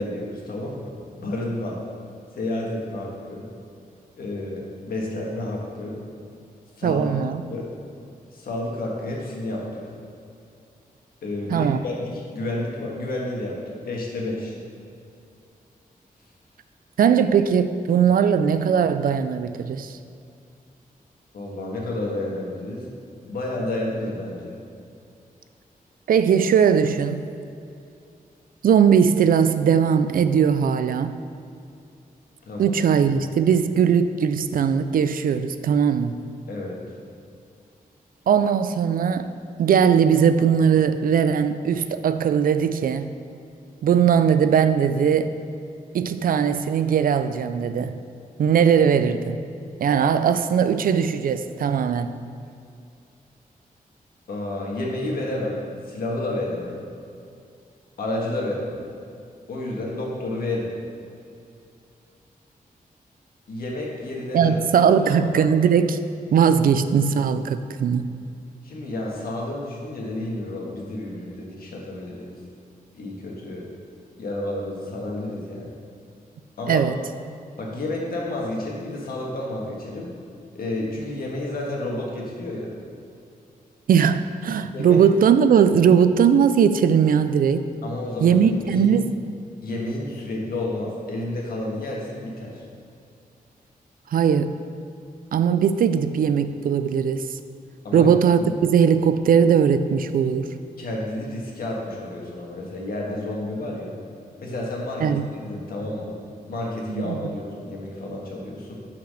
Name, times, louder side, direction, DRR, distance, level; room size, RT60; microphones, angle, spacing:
voice 1, 0.0-1.8 2.3-3.4 4.2-6.0 6.8-7.2 7.5-7.7 8.3-9.9 11.2-14.6 21.3-22.9 23.3-24.6 32.4-32.8 36.5-36.8 54.3-56.8 58.0-58.8 59.5-60.8 63.5-65.5 68.6-72.4 72.9-73.7 74.2-75.7 76.6-76.9 77.6-80.1 80.5-82.7 84.7-85.0 87.8-88.9 89.6-92.6 97.8-98.1 98.4-98.5 100.8-104.0 104.4-106.2 106.5-108.8, left 1 dB, 85° left, -2 dB, 1.6 m, -30 dB
voice 2, 6.8-7.4 11.5-11.8 17.0-20.0 26.1-27.2 28.6-31.2 32.6-36.2 38.3-39.3 39.6-43.2 43.8-45.3 45.9-48.0 48.4-49.4 49.8-52.2 64.3-66.0 66.3-68.1 76.7-77.0 83.9-87.6 88.2-89.0 94.1-94.6 95.3-97.2 97.9-100.5 105.0-105.3 106.9-107.3, right 7 dB, 70° right, 11 dB, 0.4 m, -19 dB
5.9 x 5.9 x 6.4 m, 2.5 s
wide cardioid pair, 160°, 15 cm